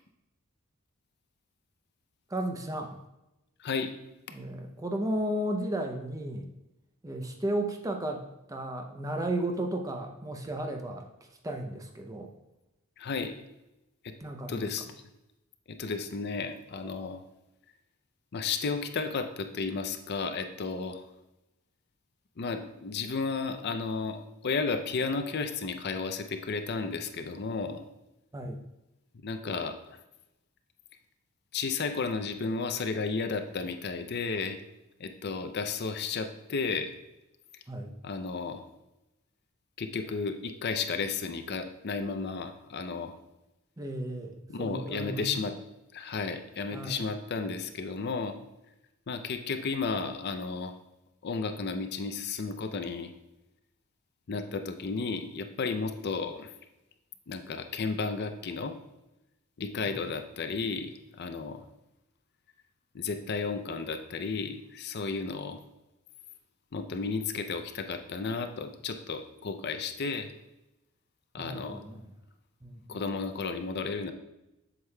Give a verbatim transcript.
和樹さん、はい。えー子供時代に、えーしておきたかった習い事とかもしあれば聞きたいんですけど、はい。えっなんかありとです。ますか？えっとですね、あの、まあ、しておきたかったと言いますか、えっと、まあ、自分は、あの、親がピアノ教室に通わせてくれたんですけども、はい。なんか、小さい頃の自分はそれが嫌だったみたいで、えっと、脱走しちゃって、はい。あの、結局いっかいしかレッスンに行かないまま、あの、えー、そういうこもうやとありますね。めてしまっ、はい、やめてしまったんですけども、まあ結局今、あの、音楽の道に進むことになった時に、やっぱりもっと、なんか鍵盤楽器の理解度だったり、あの、絶対音感だったり、そういうのをもっと身につけておきたかったなと、ちょっと後悔して、あの、なるほどね。うん。子供の頃に戻れる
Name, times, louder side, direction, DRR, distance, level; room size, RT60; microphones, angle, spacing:
voice 1, 2.3-3.0 4.3-6.5 7.0-11.1 11.4-12.3 14.2-14.7 28.3-28.6 37.7-37.9 43.8-45.5 46.7-47.0 71.4-72.0 72.6-73.0, right 1 dB, 15° right, 3 dB, 0.5 m, -34 dB
voice 2, 3.6-3.9 13.0-13.4 14.0-14.1 14.5-14.9 15.7-17.2 18.3-21.0 22.4-27.8 29.2-29.8 31.5-34.6 35.0-36.9 38.0-38.6 39.8-43.1 44.5-45.5 45.9-48.4 49.1-50.7 51.2-53.1 54.3-56.5 57.3-58.8 59.6-61.6 62.9-65.6 66.7-70.3 71.3-71.8 72.9-74.1, left 4 dB, 45° left, 7 dB, 0.5 m, -33 dB
7.8 x 7.2 x 2.2 m, 0.93 s
head